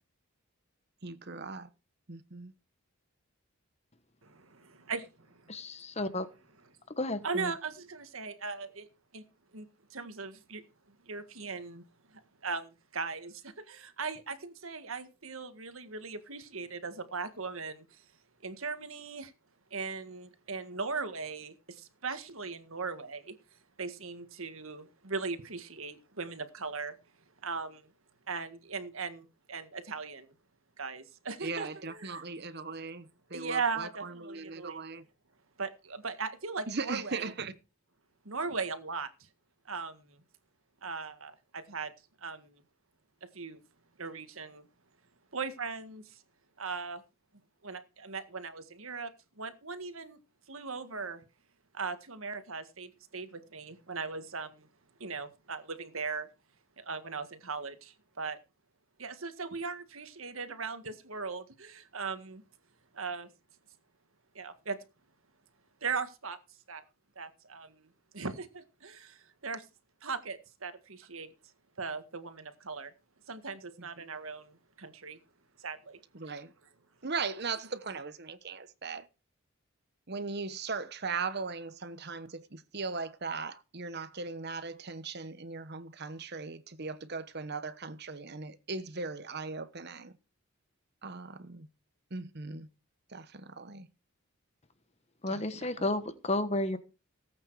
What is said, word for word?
you grew up. Mm-hmm. I, so, oh, go ahead. Oh, no, I was just going to say, uh, it, in, in terms of European um, guys, I, I can say I feel really, really appreciated as a Black woman in Germany, in, in Norway, especially in Norway. They seem to really appreciate women of color, um, and, and, and, and Italian guys. Yeah, definitely Italy. They yeah, love Black women in Italy. Italy. But but I feel like Norway, Norway a lot. Um, uh, I've had um, a few Norwegian boyfriends uh, when I, I met when I was in Europe. One one even flew over uh, to America, stayed stayed with me when I was um, you know uh, living there uh, when I was in college. But yeah, so so we are appreciated around this world. Um, uh, you know, it's. There are spots that that um, there are pockets that appreciate the the woman of color. Sometimes it's not in our own country, sadly. Right, right, and that's the point I was making, is that when you start traveling, sometimes if you feel like that, you're not getting that attention in your home country, to be able to go to another country, and it is very eye-opening. Um, mm-hmm, definitely. Well, they say go go where you're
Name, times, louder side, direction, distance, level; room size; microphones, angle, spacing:
voice 1, 1.0-1.7 2.1-2.5 31.4-35.0 36.7-37.5 76.1-76.5 77.0-79.0 80.1-90.1 91.0-91.7 92.1-92.7 93.1-93.9 95.3-95.4, right 4 dB, 50° right, 1.1 m, -38 dB
voice 2, 4.2-5.6 7.2-9.2 9.5-10.6 11.0-11.8 12.1-17.8 18.4-19.3 19.7-23.3 23.8-27.0 27.4-27.9 28.3-30.3 30.8-32.2 33.3-34.8 35.6-37.3 38.2-39.1 39.7-40.2 40.8-41.9 42.2-42.6 43.3-43.6 44.0-44.6 45.3-46.2 46.6-47.0 47.6-49.1 49.4-50.2 50.5-51.2 51.7-54.7 55.0-56.3 56.8-58.4 59.0-62.4 62.9-63.3 64.3-64.8 65.8-66.4 66.7-66.8 67.1-67.9 68.1-69.6 70.0-71.3 71.8-72.9 73.3-75.2 75.6-76.0, right 4 dB, 70° right, 1.8 m, -39 dB
voice 3, 5.5-6.3 6.9-7.5 95.2-96.8, left 2 dB, 30° left, 1.3 m, -32 dB
18.0 x 8.8 x 4.8 m
head